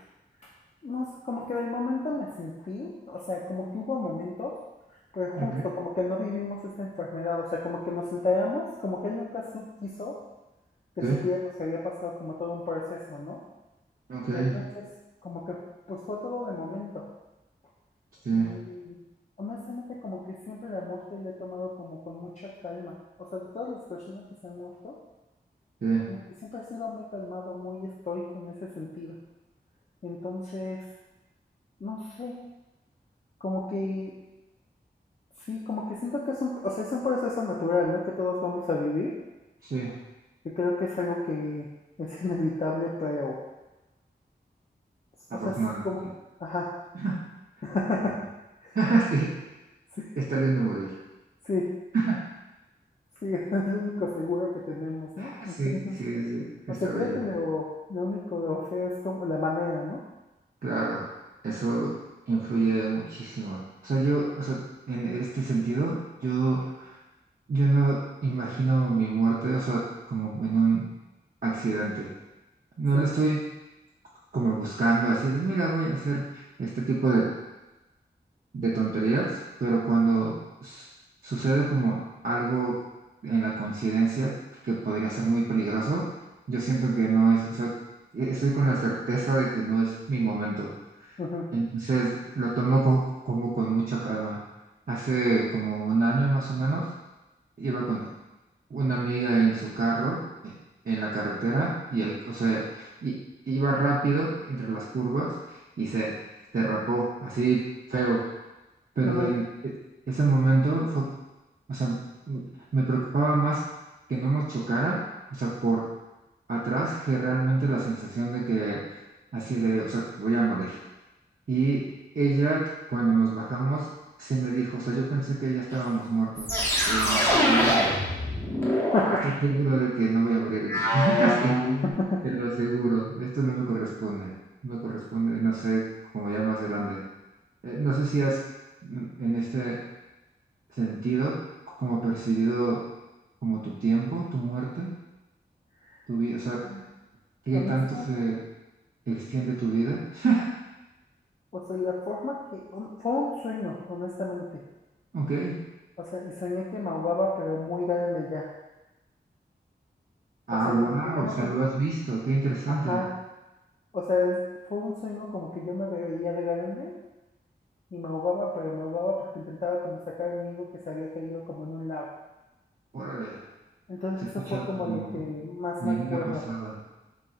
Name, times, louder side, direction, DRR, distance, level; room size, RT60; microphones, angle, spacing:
voice 1, 0.8-4.6 5.1-10.2 11.0-13.4 14.3-14.9 15.2-15.6 15.9-17.1 18.3-19.0 19.4-25.0 26.1-29.2 30.0-30.8 31.8-32.3 33.4-34.1 35.4-39.1 40.4-41.7 42.0-43.4 45.3-46.0 46.4-46.7 47.6-48.2 48.6-48.8 50.0-50.1 51.4-51.7 53.2-55.9 56.7-60.0 72.9-73.1 91.2-91.5 109.0-109.3 128.7-129.4 131.8-132.2 145.9-146.0 146.5-146.8 147.5-148.1 151.5-154.6 156.0-158.5 160.5-161.5 162.7-163.1 163.9-166.9 167.9-172.1 173.9-176.5, left 3 dB, 40° left, -3 dB, 0.5 m, -31 dB
voice 2, 14.1-14.6 18.2-18.6 25.8-26.1 39.6-40.0 45.3-45.8 47.0-47.2 48.7-49.4 50.2-51.0 52.1-52.2 55.2-57.2 60.6-61.1 61.4-62.0 62.3-66.9 67.5-70.9 71.4-72.1 72.8-73.5 74.3-77.3 78.5-80.9 81.2-82.8 83.2-86.1 86.5-87.8 88.1-90.7 91.5-94.4 94.9-96.9 97.6-98.1 98.7-100.5 100.9-103.2 103.5-106.2 106.5-108.3 109.0-109.4 110.1-111.1 111.7-113.6 114.1-115.0 115.3-115.8 116.5-118.8 119.3-120.8 121.5-123.9 124.2-126.5 126.8-127.8 129.2-131.6 132.2-134.3 134.6-135.9 136.1-137.0 137.6-138.4 138.8-139.8 140.7-141.4 141.8-142.8 143.4-144.9 146.1-146.6 147.5-148.4 149.1-150.5 155.1-155.6 160.5-163.0 172.9-173.4 174.5-175.2 175.8-176.8, right 3 dB, 55° right, -6 dB, 0.6 m, -27 dB
sound 1, 125.7-125.8 126.4-129.3 130.7-131.9, equal, 15° left, 0.8 m, -24 dB
4.0 x 3.8 x 2.4 m, 1.0 s
wide cardioid pair, 80°, 18 cm